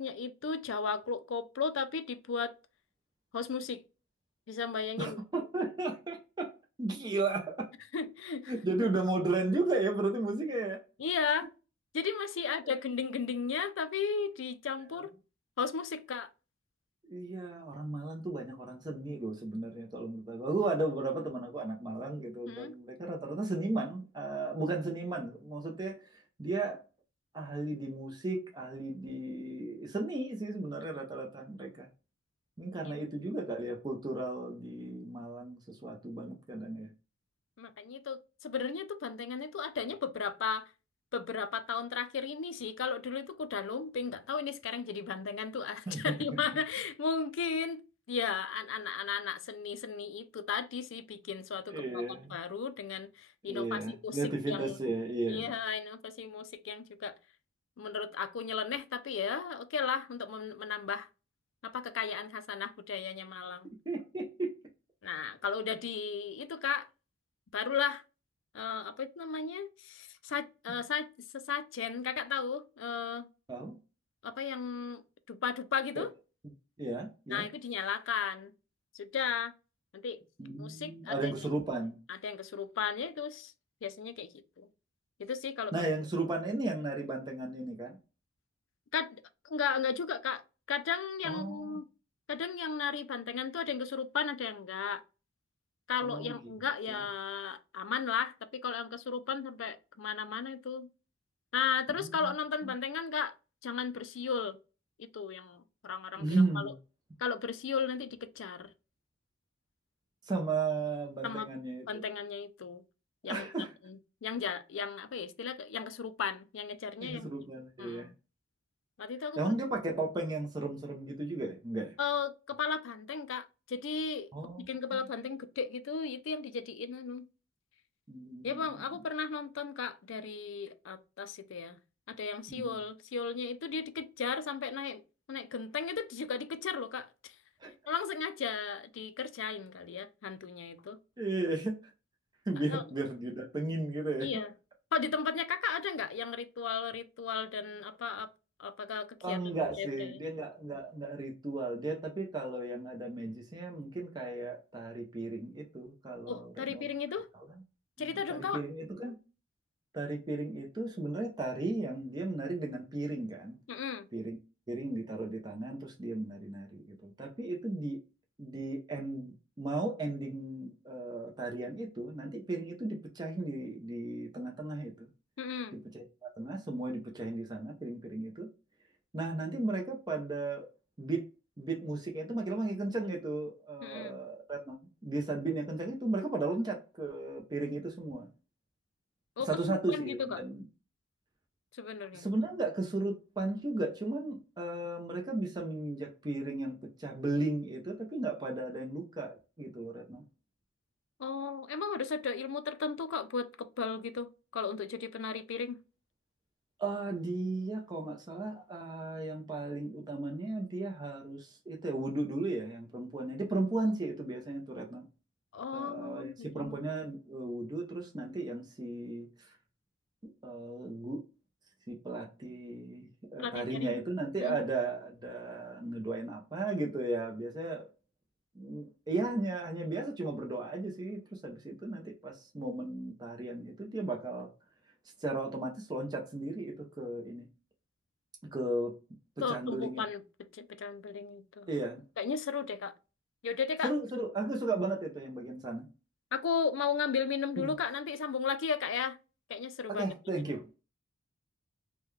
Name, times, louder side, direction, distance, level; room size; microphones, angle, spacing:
voice 1, 0.0-2.5 3.3-3.8 4.5-5.2 7.9-8.5 8.8-8.9 11.0-11.5 11.9-15.1 15.6-16.3 22.5-22.7 32.8-32.9 37.6-40.7 41.1-47.8 48.1-52.0 52.3-54.2 54.5-54.8 55.3-57.1 57.8-61.1 61.6-63.7 65.0-66.9 67.5-68.0 68.5-71.1 71.3-73.3 74.2-76.1 77.3-78.5 79.0-79.5 79.9-80.2 80.6-81.1 82.1-83.5 83.8-84.3 84.6-84.7 85.2-85.9 88.9-90.4 90.7-91.8 92.3-95.0 95.9-100.9 101.5-103.3 103.6-104.6 105.0-106.7 107.2-108.7 111.2-111.5 111.9-112.8 113.2-117.3 117.8-118.1 119.0-119.5 122.0-124.3 124.7-127.3 128.4-131.8 132.1-135.0 135.3-137.3 137.9-141.0 142.7-142.8 144.2-144.5 144.9-148.3 148.6-149.4 149.8-150.2 156.3-157.3 158.0-158.6 163.7-164.1 175.4-175.7 183.8-184.2 189.4-190.4 191.8-192.3 201.2-205.8 215.5-216.8 223.4-224.0 224.4-224.6 239.4-240.2 240.5-241.7 242.2-242.9 243.4-243.9 246.3-249.2 249.5-250.1, left 6 dB, 65° left, 0.4 m, -35 dB
voice 2, 5.0-6.5 6.8-7.7 8.5-10.8 12.4-12.7 14.9-15.0 17.0-26.0 26.4-26.8 27.3-31.9 32.6-36.9 45.9-46.4 51.7-52.3 53.5-55.5 63.9-64.5 73.5-73.8 76.0-76.1 76.8-77.5 80.4-82.0 85.7-88.0 91.2-91.8 96.0-96.3 96.9-97.0 102.0-102.3 102.6-102.7 106.2-106.7 110.3-112.0 113.3-113.7 117.0-118.1 119.4-121.9 124.3-124.7 124.9-125.1 128.1-129.0 132.5-132.8 137.6-137.7 141.2-141.9 142.5-144.3 149.2-156.9 158.0-159.2 159.9-163.6 164.1-164.4 164.7-168.0 168.4-175.1 175.9-178.5 179.1-180.7 181.0-181.2 181.6-184.8 185.0-188.3 189.4-190.7 192.1-200.2 206.8-215.0 215.7-219.5 220.4-221.2 221.9-227.9 228.5-234.5 235.2-237.5 238.5-238.9 239.5-240.0 241.7-242.0 243.8-245.9 247.6-247.7 249.9-250.7, right 2 dB, 20° right, 0.6 m, -35 dB
3.6 x 2.2 x 3.1 m
head